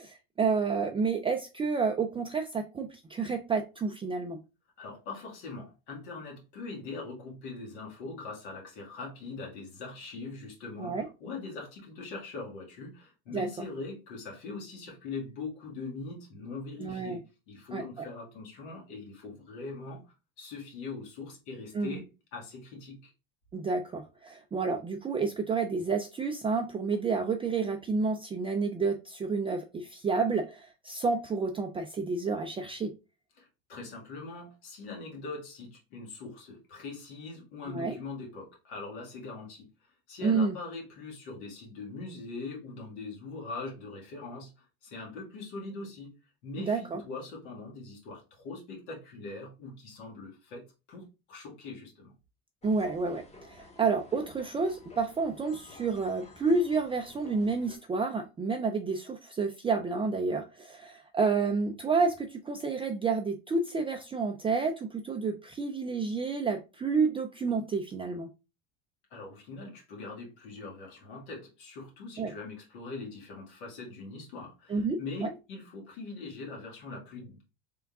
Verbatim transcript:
Heu, mais est-ce que, heu, au contraire, ça compliquerait pas tout finalement? Alors, pas forcément. Internet peut aider à regrouper des infos grâce à l'accès rapide à des archives, justement, Ouais, ou à des articles de chercheurs, vois-tu. Mais c'est d'accord. vrai que ça fait aussi circuler beaucoup de mythes non vérifiés. Ouais. Il faut Ouais, donc ouais. faire attention et il faut vraiment se fier aux sources et Mmh. rester assez critique. D'accord. Bon alors, du coup, est-ce que tu aurais des astuces, hein, pour m'aider à repérer rapidement si une anecdote sur une œuvre est fiable, sans pour autant passer des heures à chercher? Très simplement, si l'anecdote cite une source précise ou un Ouais. document d'époque, alors là c'est garanti. Si elle Mmh. apparaît plus sur des sites de musées ou dans des ouvrages de référence, c'est un peu plus solide aussi. D'accord. Méfie-toi cependant des histoires trop spectaculaires ou qui semblent faites pour choquer justement. Ouais, ouais, ouais. Alors, autre chose, parfois on tombe sur, heu, plusieurs versions d'une même histoire, même avec des sources fiables, hein, d'ailleurs. Hem, toi, est-ce que tu conseillerais de garder toutes ces versions en tête ou plutôt de privilégier la plus documentée finalement? Alors au final, tu peux garder plusieurs versions en tête, surtout si Ouais. tu aimes explorer les différentes facettes d'une histoire. Mmh. Ouais. Mais il faut privilégier la version la plus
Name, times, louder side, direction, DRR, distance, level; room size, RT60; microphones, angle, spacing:
voice 1, 0.0-4.4 10.8-11.1 13.3-13.5 16.8-17.2 17.7-17.8 21.7-22.0 23.5-32.9 37.7-38.0 40.2-40.5 46.6-47.0 52.6-68.3 72.2-72.3 74.7-75.3, right 4 dB, 15° right, 3 dB, 0.4 m, -30 dB
voice 2, 4.8-17.2 17.5-20.0 20.4-23.1 33.4-39.7 40.1-46.2 46.4-52.1 69.1-77.4, left 3 dB, 80° left, -1 dB, 1.8 m, -42 dB
sound 1, 52.6-57.8, left 2 dB, 20° left, 1.0 m, -53 dB
3.7 x 3.4 x 2.3 m, 0.28 s
supercardioid pair, 100°, 32 cm